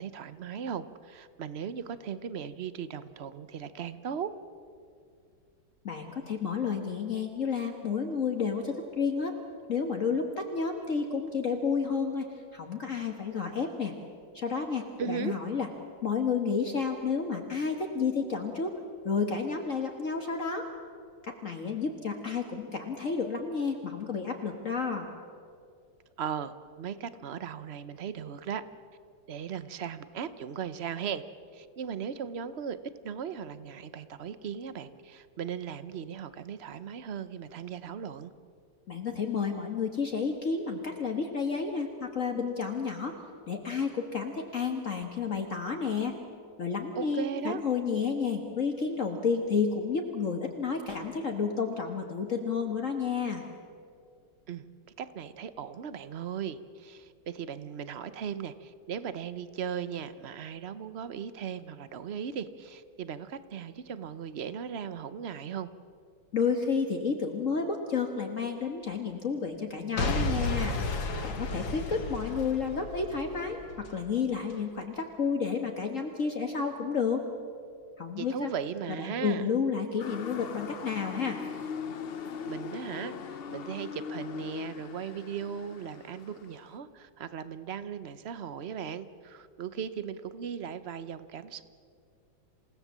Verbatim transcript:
thấy thoải mái không? Mà nếu như có thêm cái mẹo duy trì đồng thuận thì lại càng tốt. Bạn có thể mở lời nhẹ nhàng như là mỗi người đều có sở thích riêng hết. Nếu mà đôi lúc tách nhóm thì cũng chỉ để vui hơn thôi, không có ai phải gò ép nè. Sau đó nha, Ừ bạn hứ. hỏi là mọi người nghĩ sao nếu mà ai thích gì thì chọn trước, rồi cả nhóm lại gặp nhau sau đó. Cách này á, giúp cho ai cũng cảm thấy được lắng nghe mà không có bị áp lực đó. Ờ, mấy cách mở đầu này mình thấy được đó. Để lần sau mình áp dụng coi sao hen. Nhưng mà nếu trong nhóm có người ít nói hoặc là ngại bày tỏ ý kiến á bạn, mình nên làm gì để họ cảm thấy thoải mái hơn khi mà tham gia thảo luận? Bạn có thể mời mọi người chia sẻ ý kiến bằng cách là viết ra giấy nè, hoặc là bình chọn nhỏ để ai cũng cảm thấy an toàn khi mà bày tỏ nè. Rồi lắng Ok nghe, đó. phản hồi nhẹ nhàng với ý kiến đầu tiên thì cũng giúp người ít nói cảm thấy là được tôn trọng và tự tin hơn nữa đó nha. Ừ, cái cách này thấy ổn đó bạn ơi. Vậy thì bạn mình hỏi thêm nè, nếu mà đang đi chơi nha, mà ai đó muốn góp ý thêm hoặc là đổi ý đi, thì bạn có cách nào giúp cho mọi người dễ nói ra mà không ngại không? Đôi khi thì ý tưởng mới bất chợt lại mang đến trải nghiệm thú vị cho cả nhóm đó nha. Bạn có thể khuyến khích mọi người là góp ý thoải mái, hoặc là ghi lại những khoảnh khắc vui để mà cả nhóm chia sẻ sau cũng được. Không Vậy biết thú á, vị mà là bạn thường ha. lưu lại kỷ niệm của mình bằng cách nào ha? Mình á hả? Mình thì hay chụp hình nè, rồi quay video làm album nhỏ, hoặc là mình đăng lên mạng xã hội á bạn. Đôi khi thì mình cũng ghi lại vài dòng cảm xúc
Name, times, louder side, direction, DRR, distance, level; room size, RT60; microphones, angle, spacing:
voice 1, 0.0-4.3 15.0-15.3 26.2-28.6 29.3-31.3 31.5-32.8 33.0-38.3 47.0-47.6 54.5-54.7 55.0-65.7 78.2-79.5 82.5-91.6, right 7 dB, 50° right, 13 dB, 0.8 m, -37 dB
voice 2, 5.8-9.4 9.7-13.9 14.3-15.7 16.0-18.7 19.0-20.6 21.2-25.1 38.9-43.1 43.5-46.2 46.6-53.4 66.3-70.8 71.2-77.2 78.0-78.5 78.9-81.4, left 5 dB, 45° left, 3 dB, 1.6 m, -31 dB
Boom / Shatter / Crushing, 70.0-74.0 74.5-74.6, left 2 dB, 85° left, 2.6 m, -32 dB
Motor vehicle (road) / Siren, 80.0-86.7, left 6 dB, 65° left, 0.5 m, -40 dB
28.0 x 17.5 x 7.4 m, 2.3 s
omnidirectional pair, 2.1 m